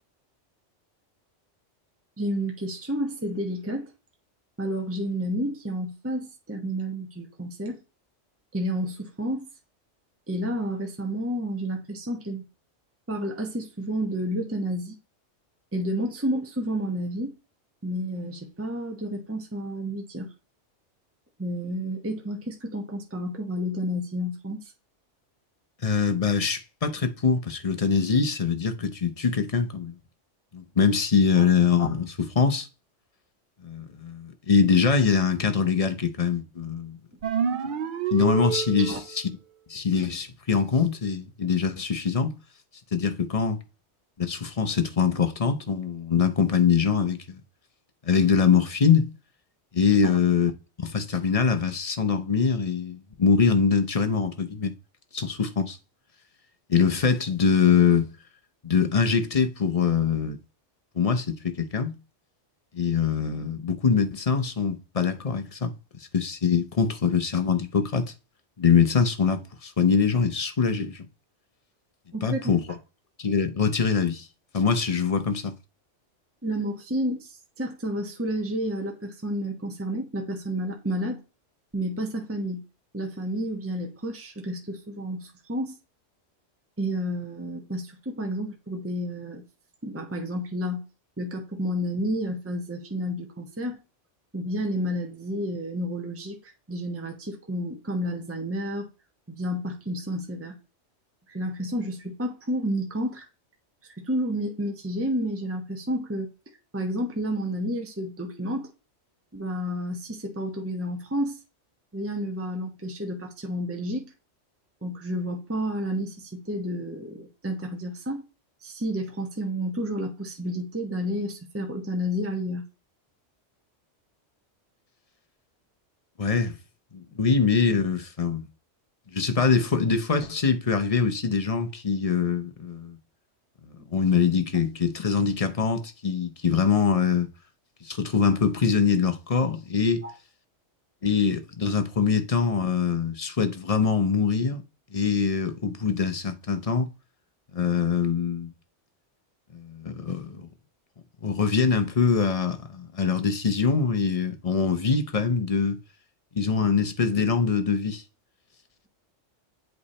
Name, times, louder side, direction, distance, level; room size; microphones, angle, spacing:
voice 1, 2.2-3.9 4.6-7.8 8.5-9.5 10.3-12.4 13.1-15.0 15.7-17.3 17.8-20.3 21.4-24.7 31.4-31.5 38.8-39.0 50.0-50.2 72.1-72.4 76.4-81.2 81.7-82.6 82.9-85.8 86.8-89.4 89.8-90.9 91.2-93.8 94.3-98.9 99.3-100.6 101.3-103.3 104.0-106.3 106.7-108.7 109.3-111.4 111.9-114.1 114.8-118.2 118.6-122.6 140.0-140.1, equal, 10° right, 0.9 m, -30 dB
voice 2, 25.8-29.9 30.5-32.7 33.6-37.0 38.1-39.2 39.7-42.3 42.9-43.6 44.2-47.4 48.0-49.1 49.7-50.5 50.8-54.7 55.1-55.8 56.7-58.1 58.6-60.4 61.0-62.0 62.7-65.7 66.1-68.1 68.6-71.0 72.2-72.6 73.2-74.3 74.5-75.5 126.2-126.5 126.9-128.4 129.1-133.0 133.6-137.3 137.8-140.0 141.0-144.6 144.9-146.9 147.5-148.5 149.5-150.5 151.2-155.8 156.3-158.0, left 6 dB, 35° left, 0.7 m, -23 dB
sound 1, 37.2-39.2, right 7 dB, 50° right, 0.7 m, -28 dB
8.0 x 3.3 x 4.1 m
omnidirectional pair, 1.2 m